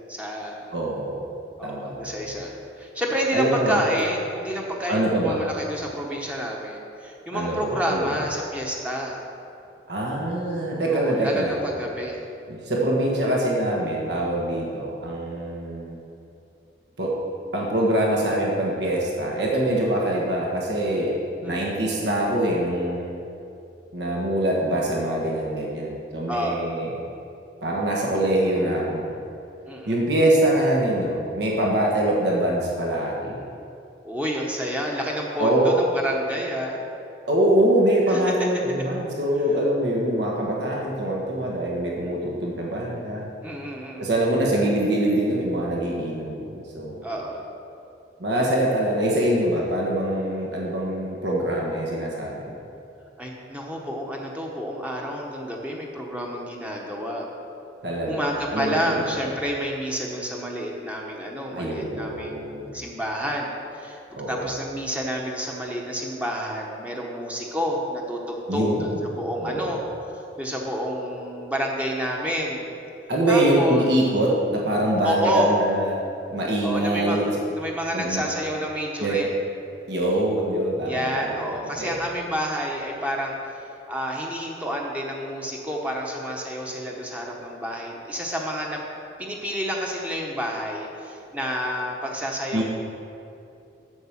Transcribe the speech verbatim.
Sa Oo, tama. isa-isa. Siyempre hindi lang Ayun, pagkain, ah hindi lang pagkain ano yung pa ba? pagmamalaki dun sa probinsya namin, yung mga Ano, ano pa programa yun? sa piyesta. Ah, teka lang, Oo, teka lalo na lang. 'pag gabi. Sa probinsya kasi namin tawag dito ang po ang programa sa'min 'pag piyesta, eto medyo kakaiba kasi Mm. nineties na ako, eh, nung namulat pa sa mga ganyan-ganyan. So, may Oo. parang nasa kolehiyo na ako. Mm. Yung piyesta namin nun may pa-Battle of the Bands palagi. Uy, ang saya, ang laki ng pondo ng Oo. barangay, ah. Oo, may pa-Battle of the Bands. So, alam mo yun, yung mga kabataan tuwang-tuwa dahil may tumutugtog na banda. Mm, mm. Tas alam mo na sa gilid-gilid din nun may mga nagiinom. So Oo. masaya talaga. Eh, sa inyo ba, paano bang ano bang programa yung sinasabi mo? Ay, naku buong ano 'to, buong araw hanggang gabi may programang ginagawa. Talaga, Umaga ano pa bang lang programa? siyempre may misa dun sa maliit naming ano, maliit Ayun. naming simbahan. Pagkatapos ng Oo. misa namin sa maliit na simbahan, merong musiko na tutugtog dun sa Yun, buong ano, oo. dun sa buong barangay namin. Ano ba yun, yung Tapos umiikot na parang banda Oo. na Oo, na may ma maingay? na may mga Hmm. nagsasayaw na Medyo majorette. yun, yun, tama, 'Yan, tama. oo. Kasi ang aming bahay ay parang, ah, hinihintuan din ng musiko, parang sumasayaw sila dun sa harap ng bahay. Isa sa mga nap pinipili lang kasi nila yung bahay na pagsasayaw Yu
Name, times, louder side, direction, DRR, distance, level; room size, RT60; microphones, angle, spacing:
voice 1, 0.1-0.7 1.6-9.2 10.9-12.2 21.4-21.6 26.3-26.6 29.7-30.0 34.0-36.8 38.1-38.2 43.4-44.1 47.0-47.4 53.2-57.3 58.1-64.0 64.3-69.8 70.1-72.7 73.3-73.9 75.0-75.5 76.6-77.2 77.5-79.3 80.9-83.4 83.9-88.8 89.2-92.6, equal, 10° right, -1 dB, 1.0 m, -29 dB
voice 2, 0.7-1.3 1.6-2.2 3.3-3.8 4.9-5.5 7.3-8.2 9.9-11.7 12.5-15.9 17.0-17.1 17.5-21.2 21.4-23.2 23.9-26.9 27.6-29.1 29.9-33.4 35.4-35.7 37.3-43.3 44.0-47.0 48.2-52.5 57.8-58.2 58.5-59.1 61.5-62.7 64.1-64.5 68.5-69.0 69.4-69.7 73.1-75.9 76.3-77.4 77.9-78.2 79.0-79.2 79.9-81.3 81.6-82.0 92.5-92.6, right 1 dB, 70° right, -3 dB, 1.5 m, -24 dB
8.0 x 6.7 x 7.3 m, 2.7 s
head